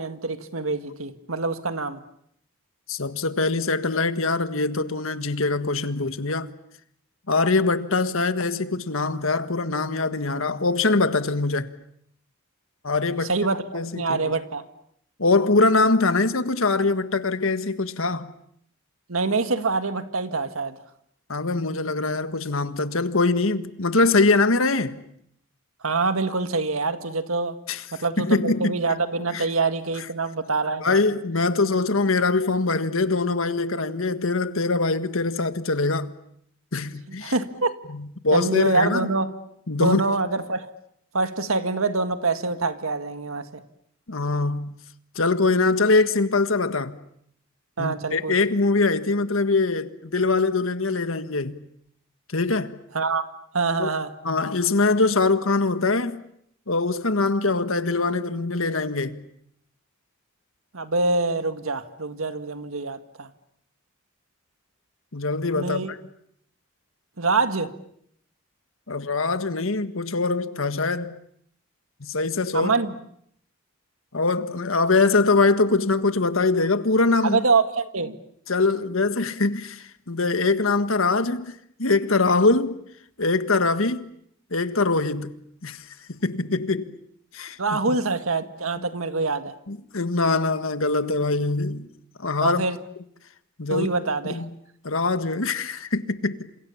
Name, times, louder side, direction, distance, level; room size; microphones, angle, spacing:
voice 1, 0.0-2.0 13.3-14.6 19.1-20.8 25.8-27.6 28.0-30.8 37.2-37.7 38.3-39.3 39.8-40.7 41.1-43.5 47.8-48.4 52.9-53.2 53.5-54.1 60.7-63.3 65.6-65.9 67.2-67.7 72.5-72.9 77.2-78.2 87.6-89.5 92.4-92.8 93.7-94.5, right 3 dB, 80° right, 1.9 m, -25 dB
voice 2, 2.9-6.5 7.3-11.7 12.8-13.4 13.7-14.3 15.2-18.3 21.3-25.0 27.7-27.9 28.2-28.7 29.3-29.5 30.8-36.1 36.7-37.3 37.9-39.1 39.7-40.0 44.1-44.8 45.2-47.0 47.8-51.6 52.3-52.7 53.8-53.9 54.2-56.2 56.7-59.2 65.1-66.0 68.9-71.2 72.0-72.7 74.1-77.4 78.5-82.8 83.2-84.1 84.5-86.9 87.3-88.0 89.7-91.9 92.2-92.6 93.6-93.9 94.2-94.6 94.8-96.4, left 3 dB, 70° left, 1.6 m, -23 dB
30.0 x 27.0 x 7.2 m
head